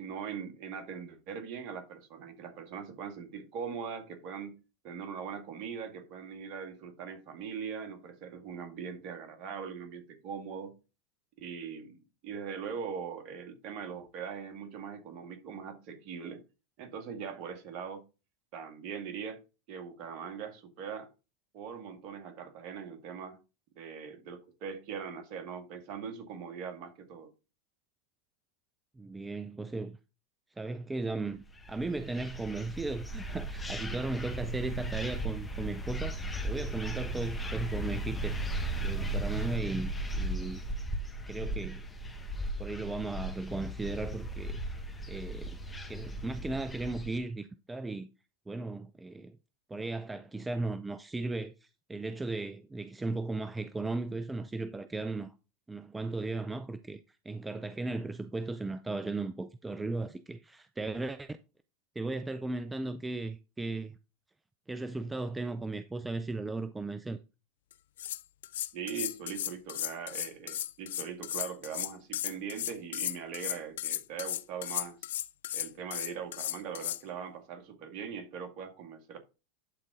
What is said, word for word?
sino en, en atender bien a las personas, en que las personas se puedan sentir cómodas, que puedan tener una buena comida, que puedan ir a disfrutar en familia, en ofrecerles un ambiente agradable, un ambiente cómodo. Y, y desde luego el tema de los hospedajes es mucho más económico, más asequible. Entonces ya por ese lado también diría que Bucaramanga supera por montones a Cartagena en el tema de, de lo que ustedes quieran hacer, ¿no? Pensando en su comodidad más que todo. Bien, José, ¿sabes qué? Ya m- a mí me tenés convencido. Así que ahora me toca hacer esta tarea con, con mi esposa. Le voy a comentar todo esto como me dijiste de Bucaramanga y, y creo que por ahí lo vamos a reconsiderar porque eh, que más que nada queremos ir, disfrutar y bueno, eh, por ahí hasta quizás nos, nos sirve el hecho de, de que sea un poco más económico, eso nos sirve para quedarnos unos, unos cuantos días más porque en Cartagena el presupuesto se nos estaba yendo un poquito arriba, así que te agradezco, te voy a estar comentando qué, qué, qué resultados tengo con mi esposa, a ver si lo logro convencer. Listo, listo, Víctor. Ya, eh, eh, listo, listo, claro, quedamos así pendientes y, y me alegra que te haya gustado más el tema de ir a Bucaramanga. La verdad es que la van a pasar súper bien y espero puedas convencer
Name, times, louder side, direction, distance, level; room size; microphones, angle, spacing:
voice 1, 0.0-4.6 4.8-10.7 11.4-16.4 16.8-18.0 18.5-19.4 19.7-21.1 21.5-23.4 23.8-27.3 68.7-75.0 75.5-79.2, right 6 dB, 50° right, 2.0 m, -41 dB
voice 2, 29.0-30.0 30.6-36.2 36.4-40.6 41.3-41.9 42.6-44.6 45.1-45.6 45.9-48.1 48.5-49.4 49.7-55.3 55.7-61.4 62.0-64.0 64.7-67.2, right 3 dB, 10° right, 0.5 m, -36 dB
sound 1, 31.5-47.2, right 1 dB, 10° left, 1.5 m, -36 dB
sound 2, 67.7-67.8 68.0-77.0, left 13 dB, 75° left, 0.4 m, -35 dB
11.5 x 4.0 x 3.8 m
hypercardioid pair, 95°, 0 cm